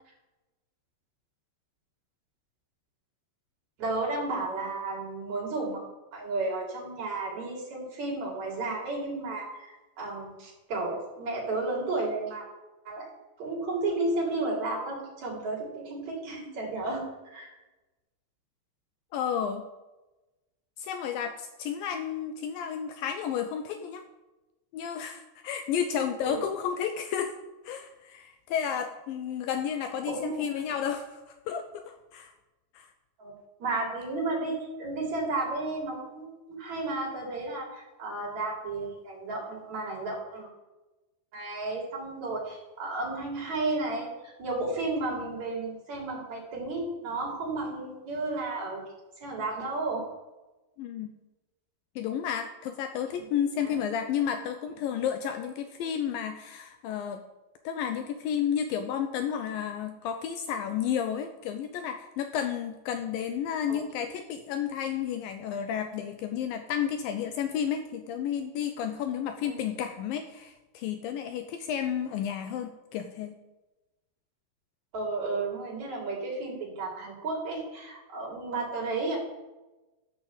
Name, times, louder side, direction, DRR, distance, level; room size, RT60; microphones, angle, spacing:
voice 1, 3.8-5.8 6.1-12.4 12.9-13.1 13.4-17.0 17.3-17.5 26.2-26.4 30.0-30.5 33.2-33.3 33.6-40.5 41.3-48.8 49.2-50.0 53.6-53.8 63.7-63.8 69.5-69.6 74.9-79.2, right 2 dB, 50° right, -2 dB, 4.0 m, -33 dB
voice 2, 19.1-19.7 20.8-24.0 24.7-27.4 27.7-31.2 31.5-32.3 32.8-32.9 50.8-51.1 52.0-57.2 57.7-73.4, left 8 dB, 80° left, 7 dB, 2.2 m, -32 dB
11.0 x 6.2 x 7.6 m, 1.1 s
omnidirectional pair, 4.5 m